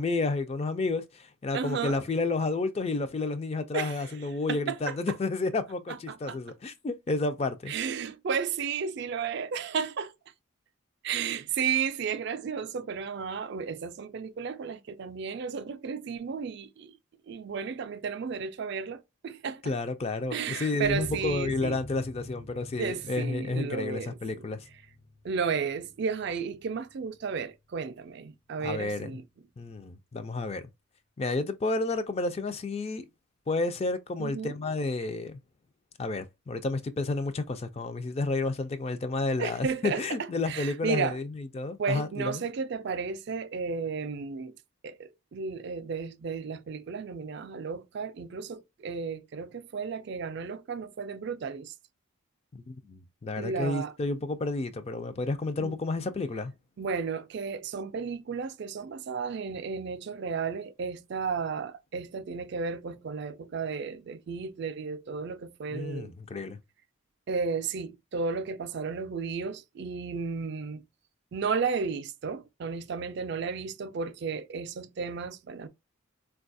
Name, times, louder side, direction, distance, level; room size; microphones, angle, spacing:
voice 1, 0.0-7.7 19.6-24.7 28.6-29.2 29.6-30.7 31.2-33.1 33.5-35.4 36.0-42.4 52.5-56.5 65.7-66.6, left 3 dB, 30° left, 0.3 m, -31 dB
voice 2, 1.5-2.0 3.7-4.1 4.5-4.9 6.1-6.4 7.7-10.1 11.0-16.9 17.3-19.7 20.3-21.8 22.8-24.5 25.2-29.2 34.2-34.5 39.4-41.2 41.8-44.5 44.8-51.7 53.4-53.9 55.6-55.7 56.8-66.1 67.3-70.8 71.3-75.7, right 5 dB, 50° right, 0.3 m, -33 dB
sound 1, 20.8-27.9 28.2-28.3 28.6-28.7, equal, 75° left, 1.0 m, -47 dB
4.0 x 2.3 x 2.5 m
head